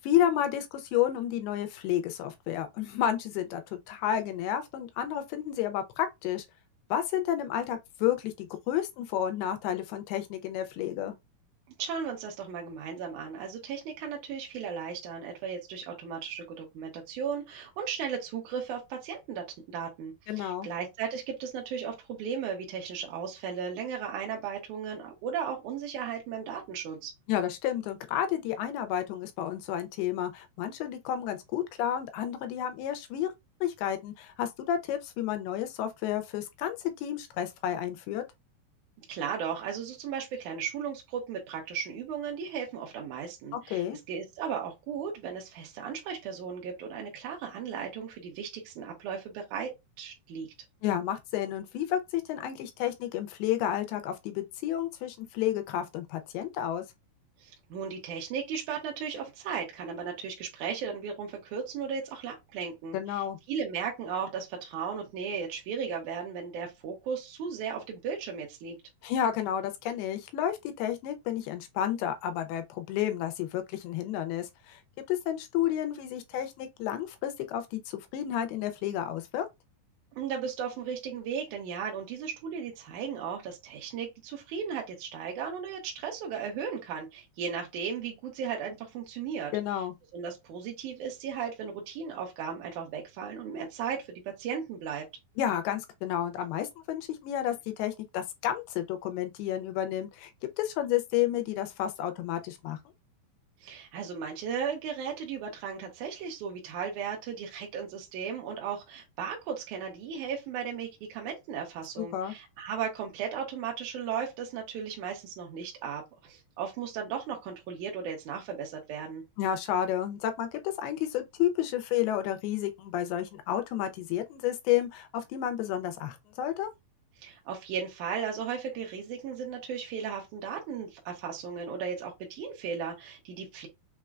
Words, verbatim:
Wieder mal Diskussionen um die neue Pflegesoftware und manche sind da total genervt und andere finden sie aber praktisch. Was sind denn im Alltag wirklich die größten Vor- und Nachteile von Technik in der Pflege? Schauen wir uns das doch mal gemeinsam an. Also Technik kann natürlich viel erleichtern, etwa jetzt durch automatische Dokumentation und schnelle Zugriffe auf Patientendaten. Genau. Gleichzeitig gibt es natürlich oft Probleme wie technische Ausfälle, längere Einarbeitungen oder auch Unsicherheiten beim Datenschutz. Ja, das stimmt. Und gerade die Einarbeitung ist bei uns so ein Thema. Manche, die kommen ganz gut klar und andere, die haben eher Schwierigkeiten. Hast du da Tipps, wie man neue Software fürs ganze Team stressfrei einführt? Klar doch, also so zum Beispiel kleine Schulungsgruppen mit praktischen Übungen, die helfen oft am meisten. Okay. Es ist aber auch gut, wenn es feste Ansprechpersonen gibt und eine klare Anleitung für die wichtigsten Abläufe bereit liegt. Ja, macht Sinn. Und wie wirkt sich denn eigentlich Technik im Pflegealltag auf die Beziehung zwischen Pflegekraft und Patient aus? Nun, die Technik, die spart natürlich oft Zeit, kann aber natürlich Gespräche dann wiederum verkürzen oder jetzt auch ablenken. Genau. Viele merken auch, dass Vertrauen und Nähe jetzt schwieriger werden, wenn der Fokus zu sehr auf dem Bildschirm jetzt liegt. Ja, genau, das kenne ich. Läuft die Technik, bin ich entspannter, aber bei Problemen, da ist sie wirklich ein Hindernis. Gibt es denn Studien, wie sich Technik langfristig auf die Zufriedenheit in der Pflege auswirkt? Und da bist du auf dem richtigen Weg, denn ja, und diese Studien, die zeigen auch, dass Technik die Zufriedenheit jetzt steigern oder jetzt Stress sogar erhöhen kann, je nachdem, wie gut sie halt einfach funktioniert. Genau. Besonders positiv ist sie halt, wenn Routinenaufgaben einfach wegfallen und mehr Zeit für die Patienten bleibt. Ja, ganz genau. Und am meisten wünsche ich mir, dass die Technik das ganze Dokumentieren übernimmt. Gibt es schon Systeme, die das fast automatisch machen? Also manche Geräte, die übertragen tatsächlich so Vitalwerte direkt ins System und auch Barcode-Scanner, die helfen bei der Medikamentenerfassung. Super. Aber komplett automatische läuft das natürlich meistens noch nicht ab. Oft muss dann doch noch kontrolliert oder jetzt nachverbessert werden. Ja, schade. Und sag mal, gibt es eigentlich so typische Fehler oder Risiken bei solchen automatisierten Systemen, auf die man besonders achten sollte? Auf jeden Fall. Also häufige Risiken sind natürlich fehlerhaften Datenerfassungen oder jetzt auch Bedienfehler, die die Pflege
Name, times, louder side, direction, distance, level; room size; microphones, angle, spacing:
voice 1, 0.0-6.5 6.9-11.2 20.3-20.7 27.3-33.3 33.6-38.2 43.7-44.0 50.8-56.8 62.9-63.4 69.0-74.8 75.1-79.5 89.5-89.9 95.4-100.3 100.6-102.8 112.0-112.4 119.4-126.7, left 11 dB, 85° left, 2.5 m, -31 dB
voice 2, 11.8-27.1 39.1-49.7 50.0-50.5 57.4-68.8 80.1-89.5 90.1-95.1 103.6-119.2 127.2-133.7, right 7 dB, 70° right, 1.9 m, -36 dB
6.0 x 2.1 x 2.4 m
omnidirectional pair, 4.5 m